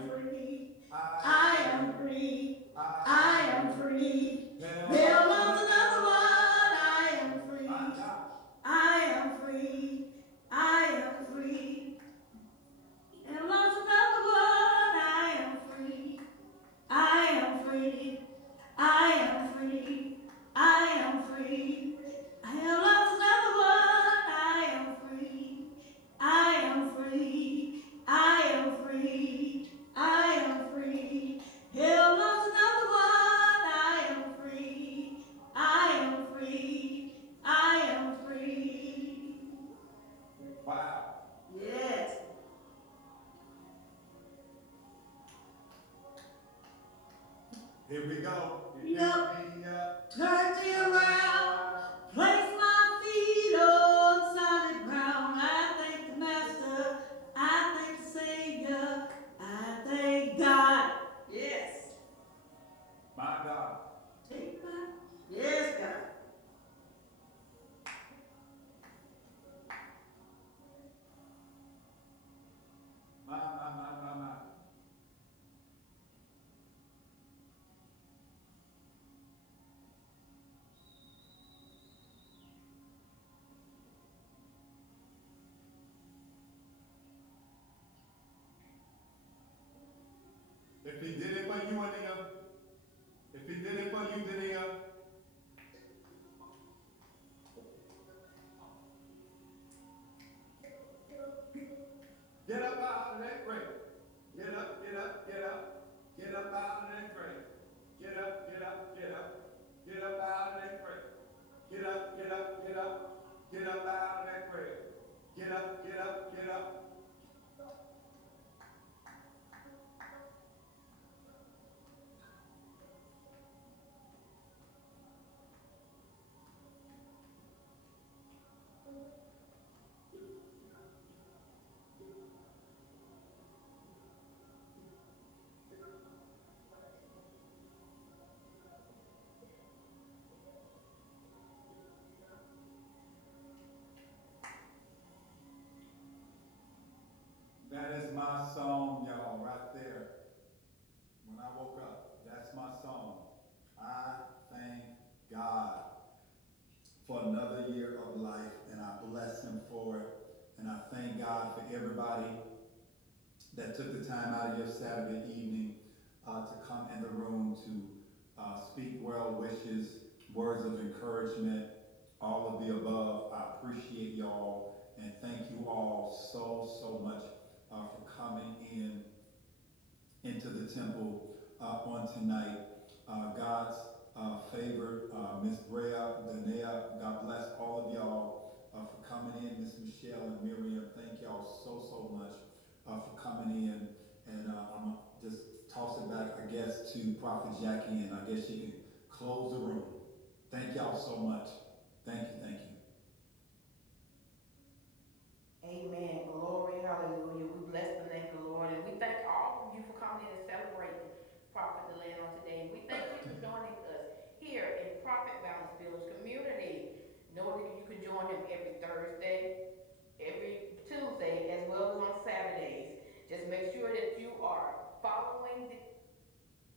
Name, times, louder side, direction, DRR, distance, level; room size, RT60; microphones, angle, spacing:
voice 1, 0.0-0.6 1.2-2.5 3.1-4.4 4.9-8.0 8.6-10.0 10.5-11.9 13.2-16.2 16.9-18.2 18.8-20.1 20.5-21.9 22.4-25.7 26.2-29.6 29.9-31.4 31.7-35.1 35.5-37.0 37.4-39.6 41.5-42.1 48.8-49.2 50.2-51.5 52.1-56.9 57.3-59.0 59.4-60.8 61.3-61.7 64.3-64.8 65.3-66.0, left 1 dB, 25° left, -6 dB, 2.2 m, -29 dB
voice 2, 0.8-8.7 9.7-10.5 11.3-13.5 14.9-15.0 15.3-16.9 17.7-18.8 19.4-20.6 21.2-23.0 23.8-23.9 24.5-26.5 26.9-28.1 28.8-31.8 33.7-50.2 50.7-52.2 53.3-53.5 54.5-60.4 61.3-74.7 75.4-75.6 76.5-76.7 77.2-78.2 78.5-92.5 92.8-94.7 95.4-150.0 151.2-151.9 152.2-153.2 153.8-154.2 154.5-154.9 155.3-155.8 157.0-160.0 160.6-162.4 163.5-165.7 166.2-167.9 168.4-170.0 170.3-171.6 172.2-174.6 175.0-177.3 177.7-179.0 180.2-182.6 183.1-183.8 184.1-188.3 188.7-193.9 194.2-195.4 195.7-198.8 199.1-200.0 200.5-201.5 202.0-202.7 212.9-213.2, right 1 dB, 30° right, -9 dB, 1.3 m, -44 dB
voice 3, 205.6-211.1 211.5-214.0 214.4-216.8 217.3-219.5 220.2-224.7 225.0-225.7, right 1 dB, 50° right, -3 dB, 1.4 m, -39 dB
5.4 x 4.3 x 5.5 m, 1.2 s
head